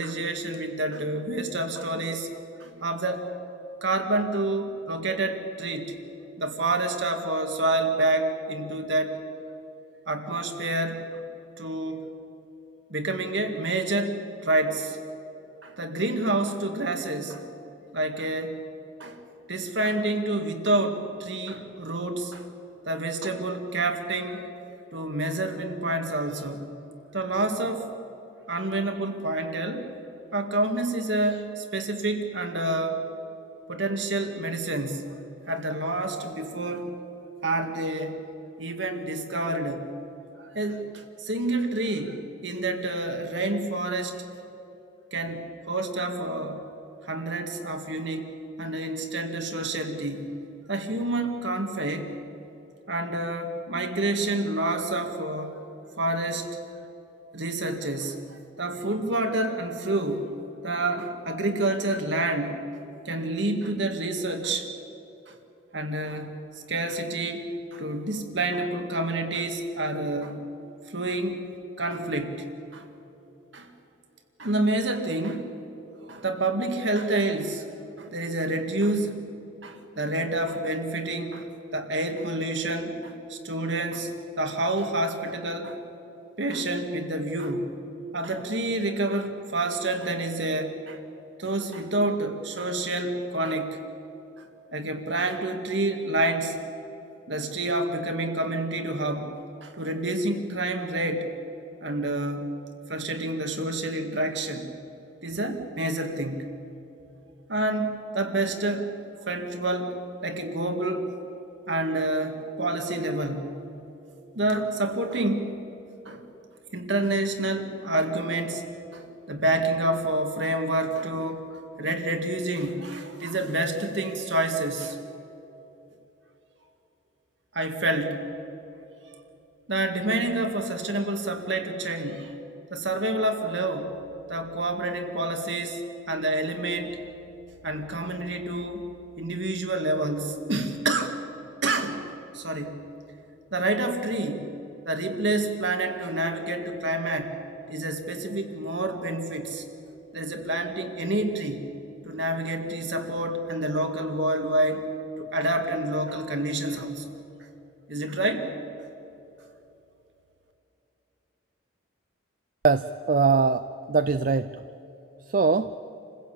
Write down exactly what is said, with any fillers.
association with that uh, waste of stories of the carbon to located treat the forest of uh, soil back into that atmosphere to becoming a major threats. The greenhouse to grasses like a disfranting to without tree roots, the vegetable crafting to measure wind points also. The loss of unwinnable pointel, a countness is a specific and uh, potential medicines at the last before are they even discovered. A single tree in that uh, rainforest can host of uh, hundreds of unique and instant sociality. The human conflict and uh, migration loss of uh, forest researches. The food, water and fuel, the agriculture land can lead to the research and uh, scarcity to displaceable communities are uh, fluing conflict. And the major thing, the public health aids, there is a reduce the rate of benefiting the air pollution, students, the how hospital patient with the view of the tree recover faster than is a those without social chronic like a prank to tree lights the tree of becoming community to hub to reducing crime rate and uh, frustrating the social interaction is a major thing and the best festival like a global and uh, policy level the supporting international arguments the backing of a framework to red reducing is the best things choices I felt the demanding of a sustainable supply to chain the survival of love the cooperating policies and the element and community to individual levels sorry the right of tree the replace planet to navigate to climate is a specific more benefits there is a planting any tree to navigate tree support and the local worldwide to adapt and local conditions also is it right. Yes, uh, that is right. So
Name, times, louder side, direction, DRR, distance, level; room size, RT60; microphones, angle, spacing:
voice 1, 0.0-2.3 2.6-3.2 3.8-5.9 6.4-9.2 10.1-11.2 11.6-12.0 12.9-15.0 15.6-17.5 17.9-18.6 19.0-19.2 19.5-22.5 22.9-24.5 24.9-26.7 27.1-27.9 28.5-29.8 30.3-33.0 33.7-35.2 35.5-36.9 37.4-38.2 38.6-39.9 40.4-44.2 45.1-46.6 47.0-48.3 48.6-50.3 50.7-52.1 52.9-55.6 56.0-56.5 57.3-60.2 60.6-62.6 63.1-64.7 65.7-66.3 66.7-67.5 67.7-70.4 70.9-71.4 71.8-72.5 72.7-72.8 73.5-73.7 74.4-75.5 76.0-77.6 77.9-79.2 79.6-81.5 81.7-85.8 86.4-87.7 88.1-91.0 91.4-93.8 94.7-96.6 97.3-99.3 99.6-101.3 101.8-102.5 102.9-104.7 105.2-106.5 107.5-108.9 109.2-110.0 110.2-111.1 111.7-113.6 114.4-115.5 116.1-116.2 116.7-118.6 118.9-125.0 127.5-128.2 129.7-132.3 132.7-133.9 134.3-135.8 136.1-137.0 137.6-138.9 139.2-141.2 141.6-142.0 142.3-142.8 143.5-144.5 144.9-147.4 147.7-149.6 150.1-151.7 152.1-154.9 155.2-157.1 157.9-158.5, right 2 dB, 65° right, 5 dB, 2.1 m, -28 dB
voice 2, 162.6-164.5 165.3-165.7, right 4 dB, 45° right, 12 dB, 0.4 m, -22 dB
28.0 x 16.0 x 8.6 m, 2.9 s
head